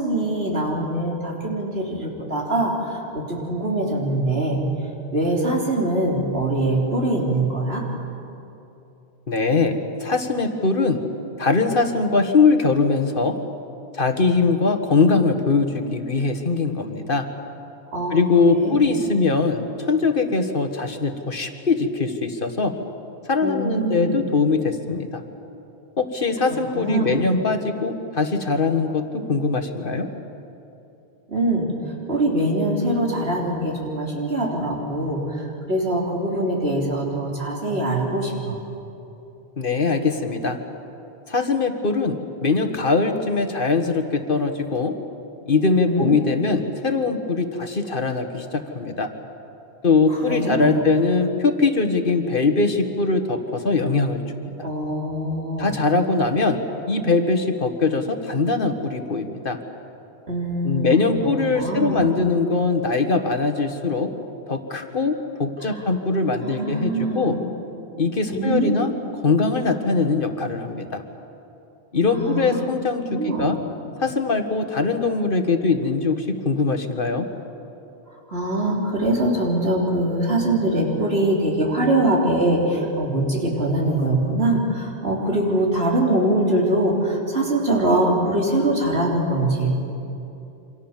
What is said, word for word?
이 나오는 다큐멘터리를 보다가 문득 궁금해졌는데, 왜 사슴은 머리에 뿔이 있는 거야? 네, 사슴의 뿔은 다른 사슴과 힘을 겨루면서 자기 힘과 건강을 보여주기 위해 생긴 겁니다. 아, 그리고 그래? 뿔이 있으면 천적에게서 자신을 더 쉽게 지킬 수 있어서 살아남는 데에도 음, 도움이 됐습니다. 혹시 사슴뿔이 그렇구나. 매년 빠지고 다시 자라는 것도 궁금하신가요? 음, 뿔이 매년 새로 자라는 게 정말 신기하더라고. 그래서 그 부분에 대해서 더 자세히 알고 싶어. 네, 알겠습니다. 사슴의 뿔은 매년 가을쯤에 자연스럽게 떨어지고 이듬해 봄이 음, 되면 새로운 뿔이 다시 자라나기 시작합니다. 또 뿔이 자랄 그래? 때는 표피 조직인 벨벳이 뿔을 덮어서 영향을 줍니다. 다 어, 자라고 나면 이 벨벳이 벗겨져서 단단한 뿔이 보입니다. 음, 음, 매년 그런 뿔을 새로 거구나. 만드는 건 나이가 많아질수록 더 크고 복잡한 뿔을 만들게 해주고, 이게 서열이나 음, 건강을 나타내는 역할을 합니다. 이런 뿔의 아, 성장 주기가 그렇구나. 사슴 말고 다른 동물에게도 있는지 혹시 궁금하신가요? 아, 그래서 점점 그 사슴들의 뿔이 되게 화려하게 어 멋지게 변하는 거였구나. 어 그리고 다른 동물들도 사슴처럼 뿔이 새로 자라는 건지.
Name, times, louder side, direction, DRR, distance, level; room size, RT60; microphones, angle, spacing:
voice 1, 0.0-4.6 5.1-7.8 17.9-18.9 23.4-24.2 26.7-27.2 31.3-31.7 32.1-38.6 45.8-46.2 50.1-50.9 54.6-55.7 60.3-62.1 65.7-65.9 66.4-67.4 68.3-68.7 72.1-72.6 73.1-73.5 78.3-89.8, right 1 dB, 70° right, -1 dB, 3.9 m, -23 dB
voice 2, 9.3-11.0 11.4-13.3 13.9-17.3 18.1-22.7 23.3-25.2 26.0-30.1 39.6-40.6 41.3-44.9 45.5-49.1 49.8-54.2 54.6-54.7 55.6-56.6 56.9-59.6 60.6-64.1 64.5-67.4 68.0-68.9 69.2-71.0 71.9-73.6 74.0-77.3, left 4 dB, 55° left, 6 dB, 1.8 m, -21 dB
28.5 x 25.5 x 7.4 m, 2.9 s
omnidirectional pair, 1.1 m